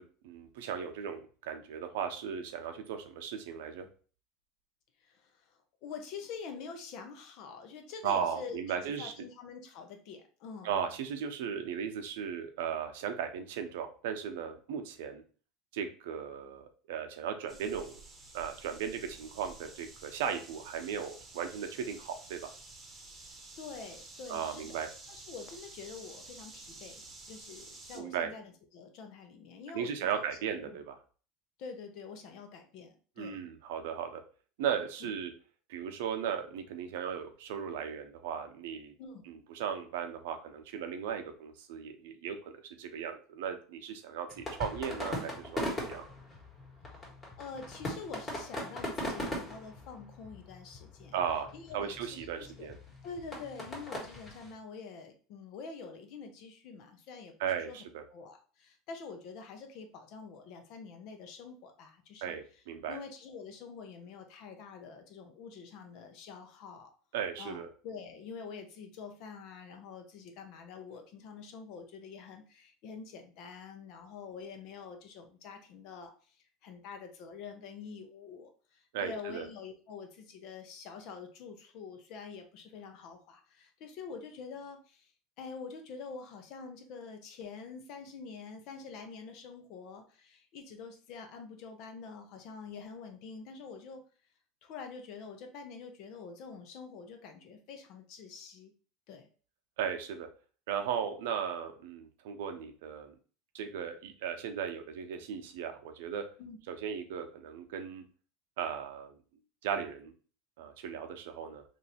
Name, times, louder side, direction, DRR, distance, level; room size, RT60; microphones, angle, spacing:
voice 1, 0.0-3.9 8.0-9.1 10.6-15.2 15.7-18.0 18.3-22.5 24.3-24.9 27.9-28.3 29.7-30.9 33.2-34.2 34.6-35.3 35.7-38.9 39.3-46.1 51.1-52.7 57.4-58.0 62.2-63.0 67.1-67.7 78.9-79.5 99.8-100.3 100.7-103.1 103.5-106.2 106.7-108.0 108.6-109.1 109.6-110.1 110.6-111.6, right 8 dB, 80° right, 6 dB, 0.7 m, -36 dB
voice 2, 5.0-10.8 23.6-24.8 25.1-30.2 31.6-33.4 35.0-35.1 39.0-39.2 47.4-51.2 51.5-52.7 53.0-62.3 62.9-66.9 67.4-76.4 76.6-85.1 85.4-94.0 94.6-98.7 99.1-99.3 106.4-106.6, left 5 dB, 60° left, 5 dB, 0.9 m, -46 dB
sound 1, 17.5-28.0, right 3 dB, 15° right, 1.0 m, -51 dB
sound 2, 44.3-54.5, left 1 dB, 20° left, 1.8 m, -40 dB
3.1 x 2.7 x 4.2 m, 0.40 s
supercardioid pair, 120°, 0 cm